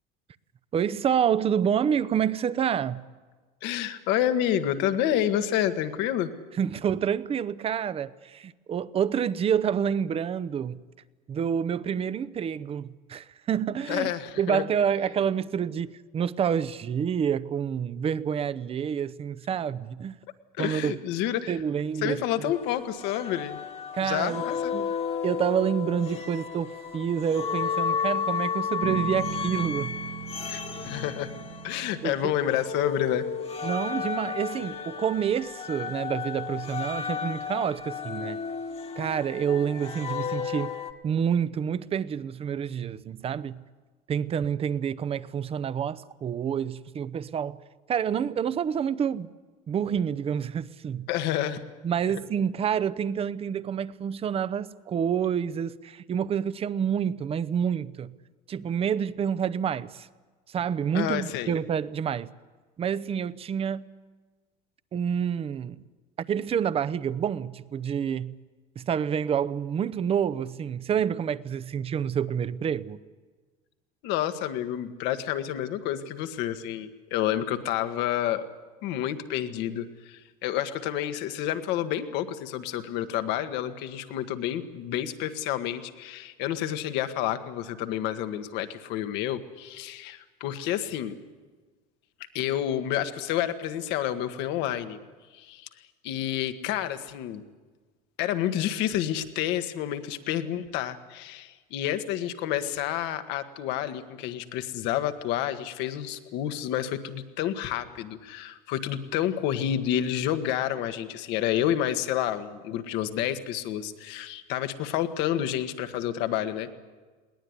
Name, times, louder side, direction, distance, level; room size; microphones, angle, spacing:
voice 1, 0.7-3.0 6.6-10.8 11.3-20.2 20.6-21.0 21.5-22.2 23.9-24.4 24.7-24.9 25.2-30.0 32.0-32.3 33.6-38.4 39.0-40.8 41.0-43.6 44.1-47.6 47.9-49.3 49.7-51.1 51.8-58.1 58.5-60.1 60.5-62.3 62.8-63.9 64.9-65.8 66.2-68.3 68.8-73.0, right 8 dB, 30° right, 0.7 m, -28 dB
voice 2, 3.6-6.3 13.9-14.6 20.6-21.5 22.0-23.6 24.0-24.7 30.5-31.3 31.6-33.3 51.1-51.6 60.9-61.5 74.0-78.4 78.8-91.2 92.3-95.0 95.3-95.7 96.0-97.4 98.2-116.7, left 11 dB, 70° left, 1.6 m, -29 dB
sound 1, 22.5-32.2 32.6-40.9, left 7 dB, 30° left, 1.5 m, -33 dB
sound 2, 28.8-33.2, right 10 dB, 65° right, 1.8 m, -38 dB
21.5 x 18.0 x 9.7 m
supercardioid pair, 115°, 19 cm